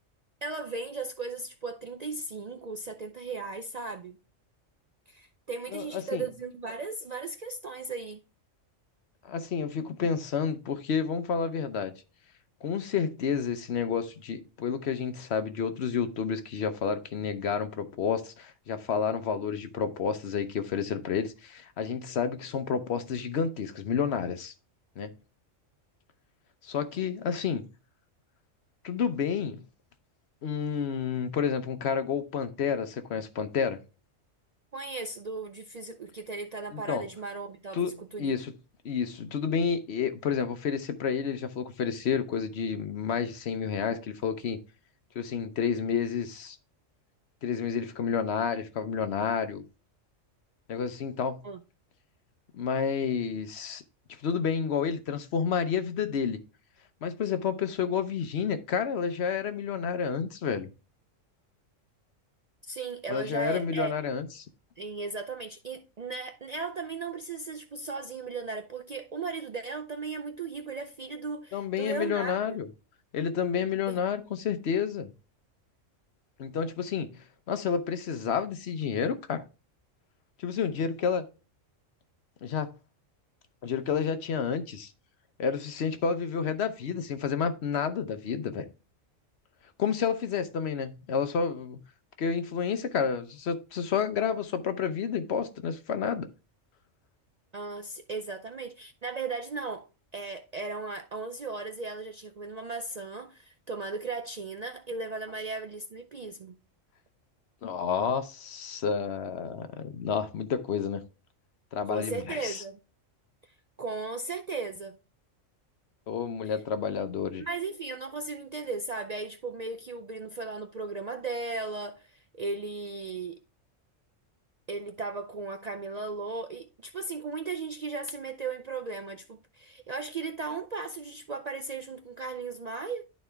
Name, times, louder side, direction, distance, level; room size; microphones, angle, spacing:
voice 1, 0.4-4.2 5.1-8.2 34.7-38.4 51.4-51.6 62.6-63.9 64.8-72.6 73.9-74.0 97.5-106.6 111.8-112.8 113.8-115.0 117.4-123.4 124.7-133.0, right 4 dB, 55° right, 0.4 m, -36 dB
voice 2, 5.7-6.2 9.2-11.9 12.6-24.5 25.0-25.1 26.6-27.7 28.8-29.6 30.4-33.8 36.7-37.0 37.7-38.5 38.8-44.6 45.1-46.6 47.4-49.6 50.7-51.5 52.5-53.8 54.2-56.4 57.0-60.7 63.1-64.3 71.5-72.7 73.1-75.1 76.4-77.2 77.5-79.4 80.4-81.3 82.4-82.7 83.6-84.9 85.4-88.7 89.8-91.8 92.2-96.3 107.6-111.0 111.7-112.6 116.1-117.4, left 6 dB, 60° left, 1.0 m, -30 dB
11.0 x 4.2 x 3.4 m
omnidirectional pair, 1.3 m